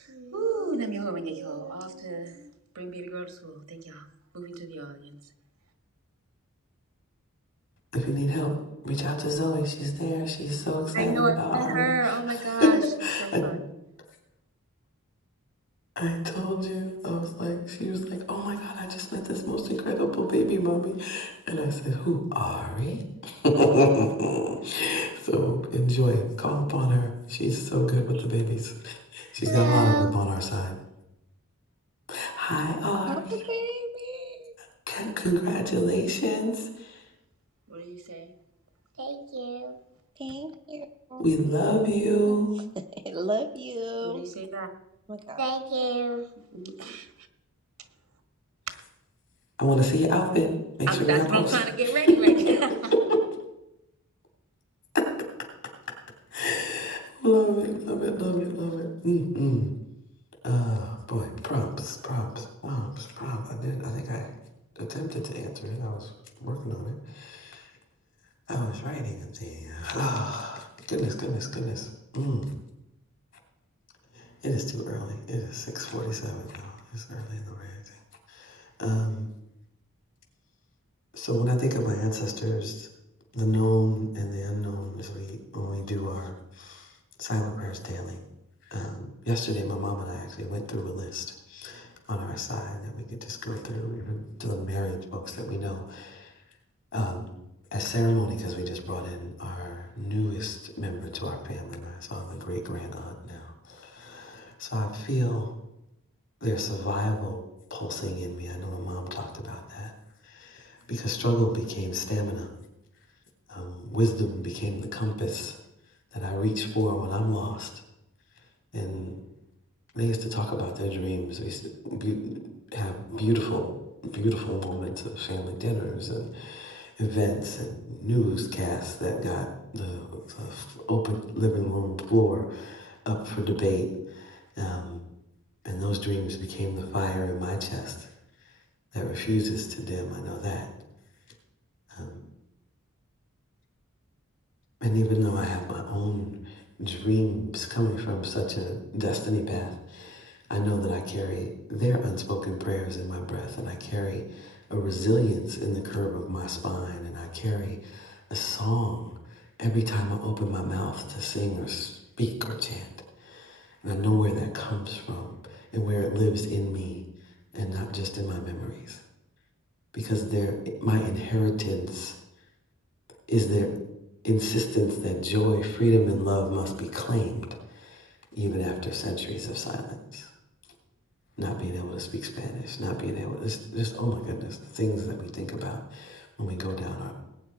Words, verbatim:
Ooh, Nam Myoho Renge Kyo. Off to bring baby girl to school. Thank y'all. Moving to the audience. If you need help, reach out to Zoe. She's there. She's so excited I know about her. Oh my gosh. So fun. I told you, I was like, she was like, oh my God, I just met this most incredible baby mommy. And I said, who, Ari? So enjoy it. Call upon her. She's so good with the babies. She's got a lot of them on our side. Hi, Ari. Baby. Congratulations. What do you say? Thank you. Thank you. We love you. I love you. What do you say back? Thank you. I want to see your outfit. Make sure that's what I'm trying to get ready right now. Love it, love it, love it, love it. Mm-mm. Uh, boy, prompts, prompts, prompts, prompts. I did. I think I attempted to answer it. I was working on it. I was writing it there. Oh, goodness, goodness, goodness. Mm. It is too early. It is six forty-seven now. It's early in the morning. Um, so when I think of my ancestors, the known and the unknown, as we when we do our silent prayers daily. Um, yesterday, my mom and I actually went through a list on our side that we could just go through, even to the marriage books that we know. Um, as ceremony, because we just brought in our newest member to our family. So I'm a great grand aunt now. So I feel there's survival pulsing in me. I know my mom talked about that. Because struggle became stamina. Um, wisdom became the compass that I reach for when I'm lost. And they used to talk about their dreams. We used to be, have beautiful, beautiful moments of family dinners and events and newscasts that got the, the open living room floor up for debate. Um, and those dreams became the fire in my chest that refuses to dim, I know that. Um, and even though I have my own dreams coming from such a destiny path, I know that I carry their unspoken prayers in my breath, and I carry a resilience in the curve of my spine, and I carry a song every time I open my mouth to sing or speak or chant. And I know where that comes from and where it lives in me and not just in my memories. Because they're, my inheritance is their insistence that joy, freedom, and love must be claimed even after centuries of silence. Not being able to speak Spanish, not being able to, just, just oh my goodness, the things that we think about when we go down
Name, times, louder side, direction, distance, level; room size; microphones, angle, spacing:
voice 1, 0.0-2.5 2.7-4.1 4.3-5.2 10.9-12.8 13.2-13.6 29.4-30.2 37.7-38.3 39.0-39.8 44.0-44.7 45.4-47.1 50.9-52.6, right 3 dB, 90° right, 1.5 m, -29 dB
voice 2, 7.9-8.5 8.8-13.5 15.9-30.8 32.1-33.2 34.9-37.0 41.2-42.5 49.6-50.5 50.8-51.6 51.8-52.6 54.9-55.1 56.3-59.7 60.4-64.3 64.8-66.1 66.4-67.7 68.5-72.5 74.1-78.0 78.3-79.3 81.1-82.9 83.3-86.9 87.2-88.2 88.7-96.3 96.9-97.3 97.7-105.5 106.4-107.4 107.7-109.9 110.3-112.5 113.5-115.6 116.1-117.7 118.7-119.2 119.9-121.6 121.9-122.3 122.7-123.7 124.0-129.5 129.7-135.0 135.6-138.1 138.9-140.7 141.9-142.2 144.8-162.9 163.2-167.0 167.5-169.0 169.9-172.1 173.3-173.7 174.2-177.5 177.8-178.1 178.4-179.8 180.1-180.3 181.4-187.1, equal, 55° left, 3.3 m, -28 dB
voice 3, 33.1-34.5 40.2-41.2 42.3-42.4 43.0-44.2 45.1-45.4, right 1 dB, 20° right, 0.6 m, -33 dB
19.5 x 9.2 x 4.7 m
head